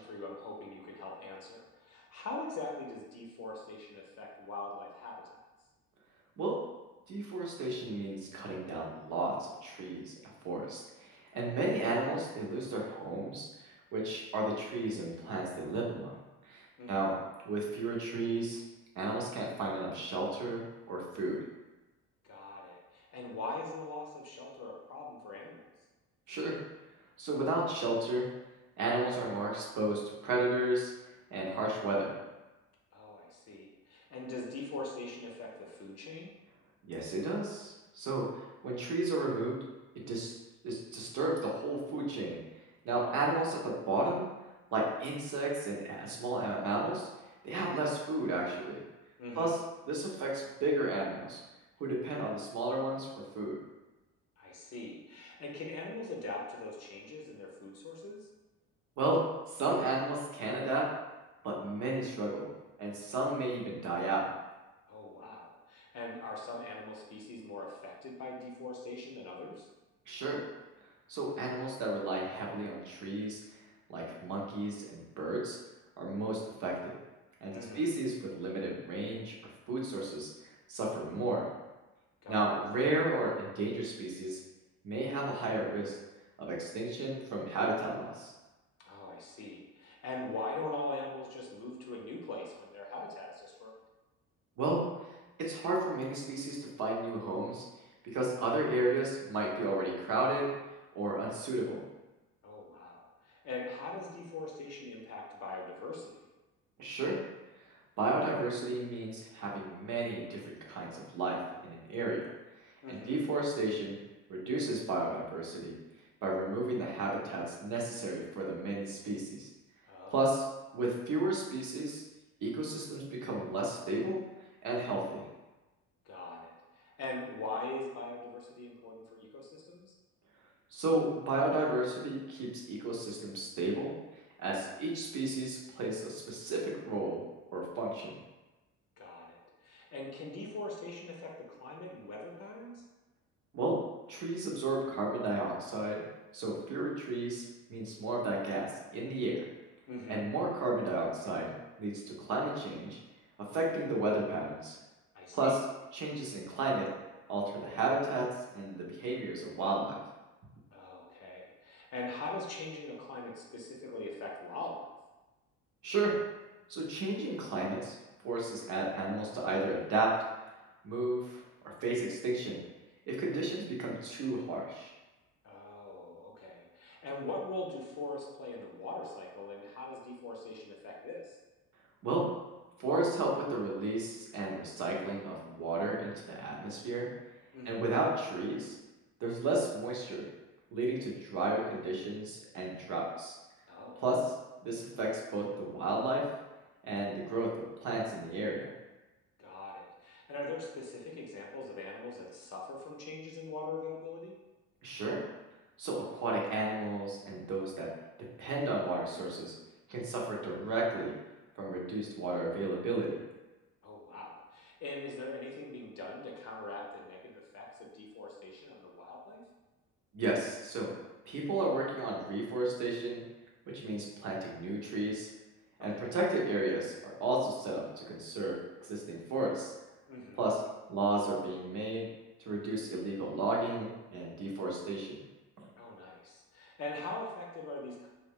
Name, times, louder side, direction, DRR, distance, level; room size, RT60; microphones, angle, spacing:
voice 1, 0.0-5.5 11.3-11.6 16.8-17.1 22.2-25.7 32.9-36.3 42.9-43.2 49.2-49.5 54.4-58.3 64.9-69.7 77.5-77.9 82.2-82.6 88.8-93.7 102.4-106.2 112.8-113.2 119.9-120.2 126.0-130.0 139.0-142.8 149.9-150.3 155.1-155.6 160.7-164.9 175.4-181.4 187.5-187.9 193.7-194.0 199.4-204.4 213.8-219.4 225.8-226.1 230.1-230.4 235.8-238.1, left 2 dB, 45° left, -1 dB, 0.7 m, -42 dB
voice 2, 7.1-10.1 10.4-16.2 16.4-17.1 17.4-18.6 19.0-21.4 26.3-26.6 27.2-28.3 28.8-30.9 31.3-32.1 36.8-39.6 40.1-40.3 40.6-42.4 42.8-44.2 44.7-47.1 47.4-48.8 49.4-49.6 49.9-51.4 51.8-53.1 53.3-53.6 59.0-59.2 59.5-60.9 61.4-62.5 62.8-64.2 70.1-70.4 71.1-73.4 73.9-75.6 76.0-76.9 77.4-81.5 82.3-84.4 84.8-86.0 86.4-88.3 94.6-97.6 98.1-100.5 100.9-101.8 106.8-107.2 108.0-112.2 112.9-114.0 114.3-115.7 116.2-119.5 120.1-120.4 120.7-122.0 122.4-124.2 124.6-125.2 130.7-133.9 134.4-137.2 137.5-138.2 143.5-146.0 146.3-149.4 150.1-151.5 151.8-153.0 153.5-154.8 155.3-155.6 155.9-156.9 157.3-158.3 158.5-160.0 165.8-166.1 166.7-168.0 168.2-170.1 170.8-172.6 173.1-174.9 182.0-182.3 182.8-187.1 187.6-188.8 189.2-190.2 190.7-193.3 194.0-194.3 194.6-196.2 196.9-198.7 204.8-205.2 205.8-207.9 208.4-209.5 209.9-211.1 211.6-213.2 220.1-220.9 221.3-223.2 223.8-225.3 225.8-228.5 228.8-229.7 230.4-230.6 230.9-232.1 232.5-235.2, right 2 dB, 50° right, -2 dB, 0.8 m, -33 dB
2.1 x 2.1 x 3.5 m, 1.1 s
hypercardioid pair, 60°, 37 cm